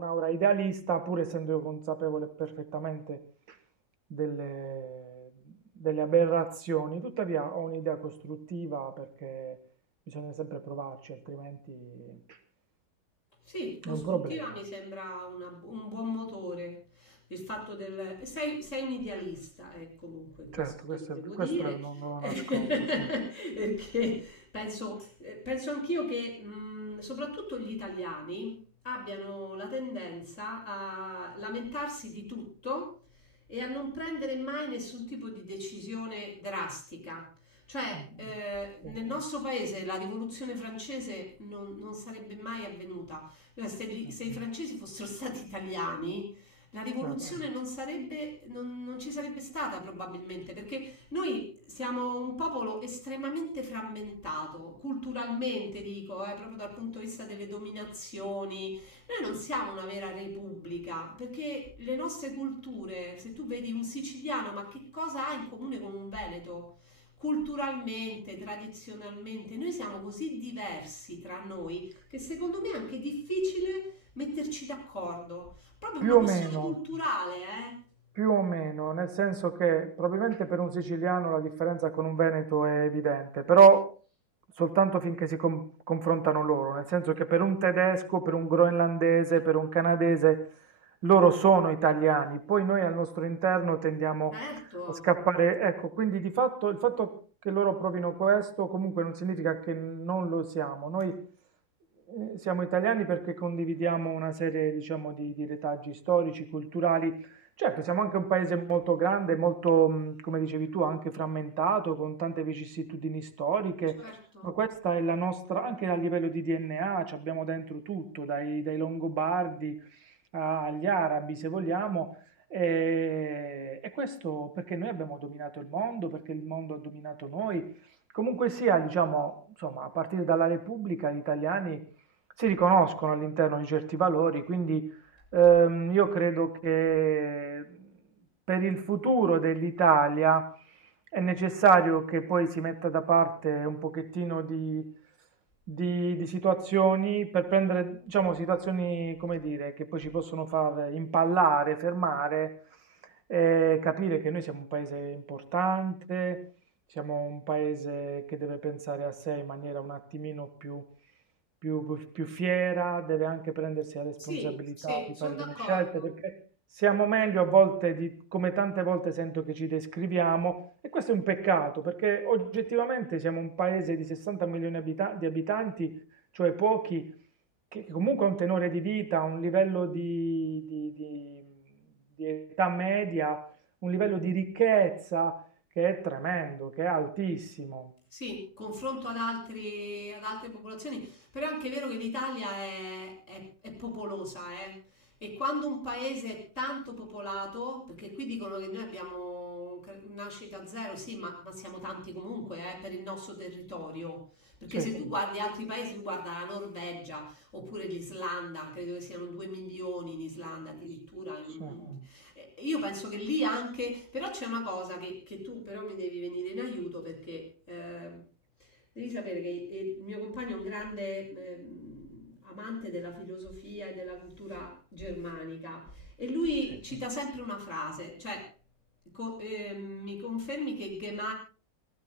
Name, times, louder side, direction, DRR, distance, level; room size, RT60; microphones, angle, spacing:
voice 1, 0.0-3.2 4.1-5.3 5.8-9.6 10.1-12.2 13.9-14.4 20.5-22.3 38.8-39.0 47.0-47.2 76.0-76.8 78.2-83.9 84.6-90.4 91.0-94.3 95.0-97.1 97.5-101.2 102.1-107.2 107.6-114.0 114.4-119.8 120.3-122.1 122.5-127.7 128.1-131.8 132.4-134.8 135.3-137.8 138.5-140.5 141.1-144.9 145.7-152.5 153.3-156.4 157.0-160.8 161.6-166.4 166.8-175.9 176.4-177.1 177.7-181.5 182.2-183.4 183.8-185.4 185.8-187.9 204.8-204.9 211.6-211.8, right 6 dB, 75° right, 10 dB, 2.2 m, -28 dB
voice 2, 13.5-21.7 22.2-28.6 28.8-32.9 33.5-73.9 74.2-77.8 94.3-95.1 114.0-114.5 164.2-166.1 188.1-218.2 219.0-228.5 229.1-231.3, left 1 dB, 40° left, 1 dB, 8.3 m, -37 dB
28.0 x 19.0 x 2.2 m, 0.36 s
omnidirectional pair, 2.0 m